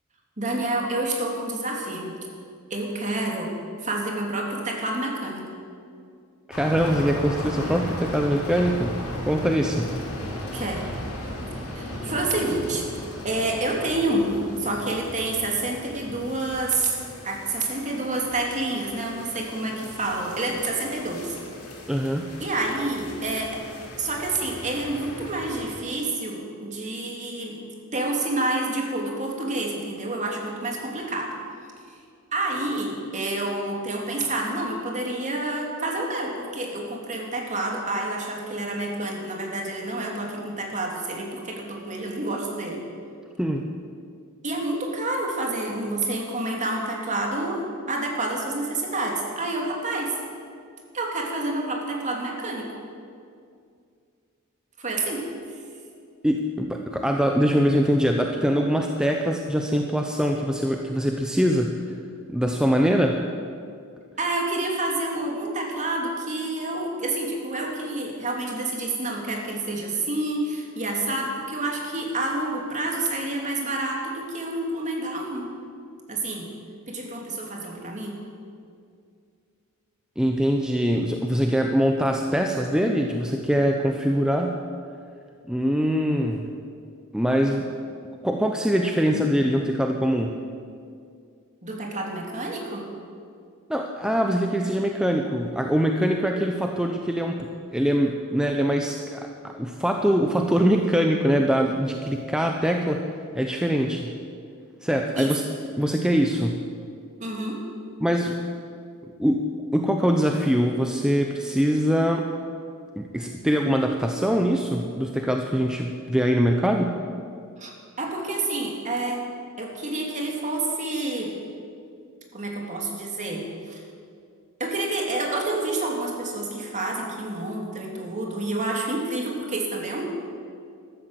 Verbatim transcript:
Daniel, eu estou com um desafio. Eu quero fazer meu próprio teclado mecânico. Caramba, você quer construir seu próprio teclado mecânico? Conta isso. Quero. Foi o seguinte, é, eu tenho um, só que ele tem sessenta e duas, ah, sessenta e duas teclinhas, né? Eu não sei como é que fala. Ele é de sessenta e dois. Uhum. E aí, é, só que assim, ele é muito mais difícil de ter os sinais de, do português, entendeu? Eu acho muito mais complicado. Aí eu tenho pensado, não, eu poderia fazer o meu, porque eu comprei um teclado, aí eu achava que ele era mecânico, na verdade ele não é, eu tô aqui com um teclado, não sei nem por que eu tô com ele, eu nem gosto dele. Hum. E é muito caro fazer, você encomendar um teclado adequado às suas necessidades. Aí eu, rapaz, eu quero fazer meu próprio teclado mecânico. Foi assim. E, ada- deixa eu ver se eu entendi. Adaptando algumas teclas de acentuação que você, que você precisa da sua maneira? É, eu queria fazer um, um teclado que eu, assim, tipo, eu que realmente decidisse, não, eu quero que ele seja assim e assado, porque eu acho que a longo prazo sairia mais barato do que eu encomendar um. Assim, pedir pra uma pessoa fazer um pra mim. Entendi. Você quer montar as peças dele? Tipo, você quer configurar? Hum. Mas qual, qual que seria a diferença dele de um teclado comum? Do teclado mecânico? Não, ah, você quer que ele seja mecânico. A- O mecânico é aquele fator de que ele é um, ele é, né, ele é mais, o fato, o fator mecânico, né, da, de clicar a tecla é diferente, certo? Aí Isso. você, você quer isso, Uhum. mas o, o- qual que é o desafio? Você precisa ter alguma adaptação nisso dos teclados que a gente vê aí no mercado? É porque assim, é, eu queria que ele fosse. Como é que eu posso dizer? Eu queria que. Eu, eu tenho visto algumas pessoas que fazem, que montam e tudo, e eu acho incrível, porque isso também é um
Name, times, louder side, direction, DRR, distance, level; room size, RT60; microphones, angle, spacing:
voice 1, 0.4-2.1 2.7-3.5 3.8-5.5 10.5-10.8 11.7-12.9 13.2-21.4 22.4-23.6 24.0-27.6 27.9-31.3 31.9-32.0 32.3-42.8 44.4-50.2 50.9-52.7 54.8-55.3 64.2-75.5 76.1-76.5 76.9-78.1 91.6-92.8 105.2-105.3 107.2-107.6 117.6-119.2 119.6-121.4 122.3-123.8 124.6-130.1, right 2 dB, 35° right, 0 dB, 2.9 m, -28 dB
sound 1, 6.5-25.8, left 1 dB, 75° left, 4.5 m, -37 dB
voice 2, 6.5-9.0 9.2-9.9 21.9-22.3 43.4-43.6 56.2-61.7 62.3-63.2 80.2-84.6 85.5-86.5 87.1-87.7 88.2-90.4 93.7-103.1 103.3-104.1 104.8-105.4 105.8-106.6 108.0-108.4 109.0-109.5 109.7-112.3 113.0-116.9, equal, 5° right, 2 dB, 0.8 m, -23 dB
14.0 x 12.5 x 8.1 m, 2.3 s
head